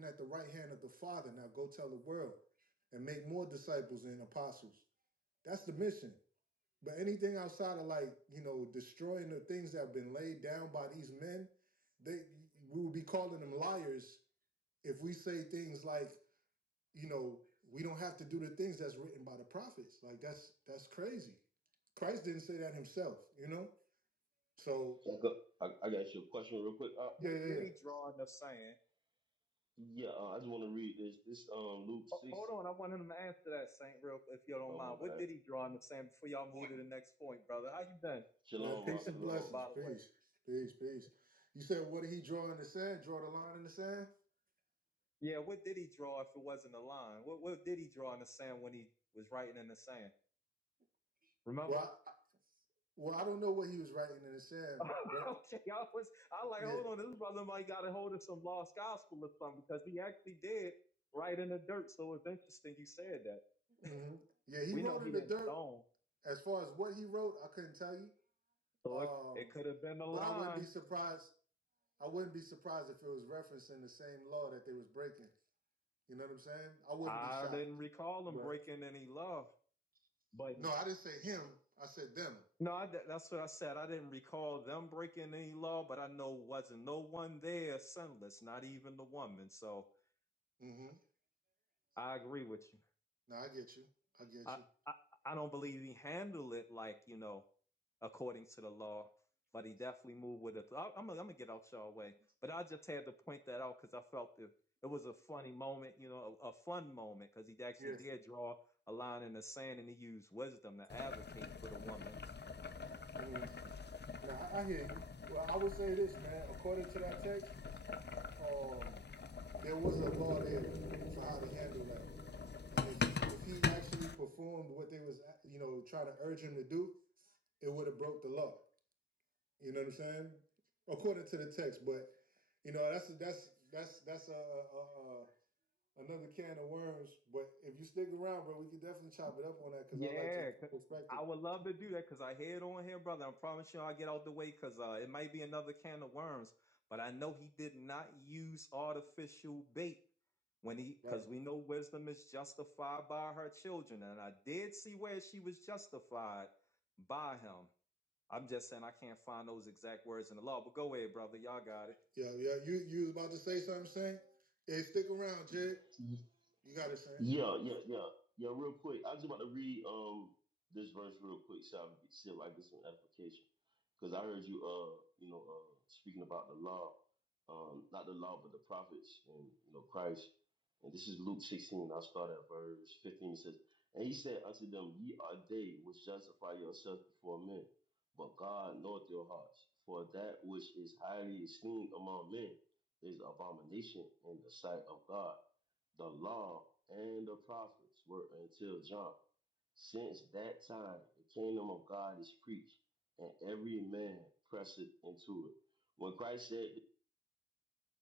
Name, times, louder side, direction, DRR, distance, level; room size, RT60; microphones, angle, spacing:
voice 1, 0.0-2.3 2.9-4.8 5.4-6.1 6.8-11.5 12.0-14.2 14.8-16.2 16.9-17.4 17.6-21.3 22.0-23.7 24.6-25.0 27.2-27.7 36.5-36.7 38.6-40.0 40.5-44.1 51.7-51.9 53.0-54.8 55.1-55.3 56.6-56.8 63.8-64.2 64.5-65.5 66.2-68.1 68.9-69.5 70.1-71.3 72.0-75.3 76.1-77.6 78.3-78.5 80.6-82.4 90.6-91.0 93.3-93.9 94.1-94.5 107.8-108.0 113.1-113.9 114.2-117.5 118.4-119.0 119.6-120.7 121.1-122.1 122.7-126.9 127.6-128.5 129.6-130.4 130.9-132.0 132.6-135.3 136.0-140.5 140.7-141.0 151.0-151.2 162.2-164.3 164.7-165.8 166.6-167.2, right 2 dB, 50° right, 7 dB, 1.7 m, -44 dB
voice 2, 25.1-27.2 29.8-32.3 34.7-35.2 38.5-39.5 166.0-166.2 167.2-168.1 168.4-170.3 170.7-173.4 174.0-176.9 177.5-180.3 180.8-183.6 183.9-187.6 188.2-192.5 193.0-195.4 196.0-196.6 196.9-199.2 199.8-202.8 203.2-205.5 206.0-206.8, right 1 dB, 25° right, 6 dB, 1.8 m, -47 dB
voice 3, 27.2-28.8 32.1-38.2 39.5-40.0 45.2-48.9 49.1-50.1 51.5-51.8 54.8-60.7 61.1-63.4 63.8-64.0 64.7-65.8 68.8-69.1 69.3-70.7 77.1-79.5 80.3-80.7 82.6-89.9 92.0-92.7 94.4-94.6 94.9-95.0 95.2-97.4 98.0-99.1 99.5-104.5 104.8-108.6 108.9-112.1 139.9-140.7 141.1-150.0 150.6-156.5 157.0-157.7 158.3-162.0, equal, 15° left, 8 dB, 1.1 m, -47 dB
Boiling, 110.9-124.2, left 5 dB, 70° left, 0.8 m, -44 dB
sound 1, 119.8-123.7, equal, 50° left, 4.7 m, -45 dB
8.3 x 7.3 x 8.7 m, 0.43 s
wide cardioid pair, 70°, 18 cm